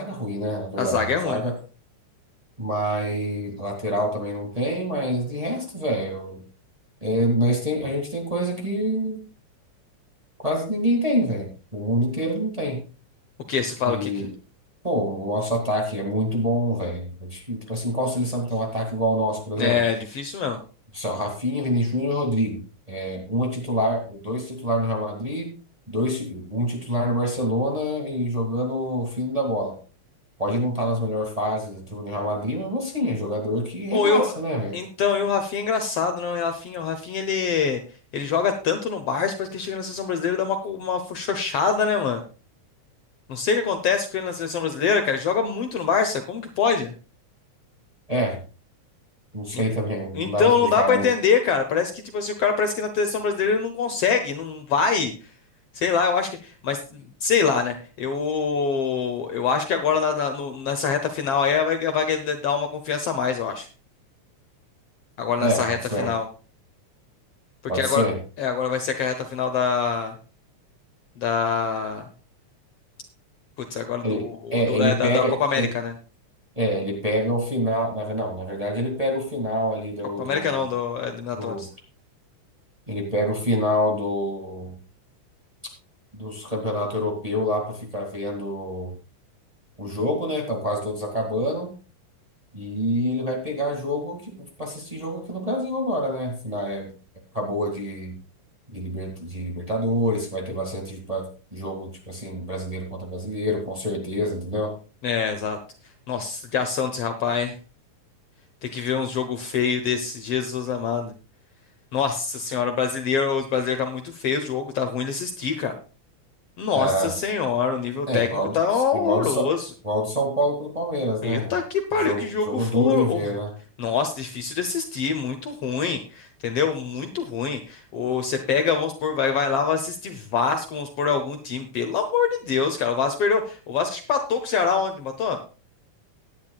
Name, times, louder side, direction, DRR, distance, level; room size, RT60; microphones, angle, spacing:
voice 1, 0.0-1.5 2.6-6.4 7.0-9.2 10.4-12.8 13.9-14.3 14.8-19.8 20.9-22.6 22.9-25.6 25.9-29.8 30.4-34.8 48.1-48.4 49.3-51.1 65.4-65.6 65.9-66.1 67.7-68.2 74.0-75.7 76.6-80.6 81.3-81.7 82.9-84.8 86.1-88.9 89.8-91.7 92.5-96.9 97.3-98.2 98.7-104.7 116.7-117.1 118.1-118.6 118.9-119.5 119.8-121.5 122.0-123.5, equal, 15° right, 0 dB, 1.8 m, -26 dB
voice 2, 0.8-1.5 13.5-14.1 19.6-20.6 33.9-34.4 34.7-37.8 38.1-42.2 43.3-46.9 49.5-49.6 50.1-55.1 55.7-63.7 65.2-66.2 67.7-68.1 68.4-70.1 71.2-72.1 73.7-75.9 80.2-81.7 105.0-105.6 106.1-107.6 108.6-111.1 111.9-115.7 116.6-119.6 121.2-123.2 123.8-135.4, left 6 dB, 65° left, 7 dB, 1.8 m, -24 dB
17.5 x 10.5 x 2.3 m, 0.34 s
omnidirectional pair, 3.4 m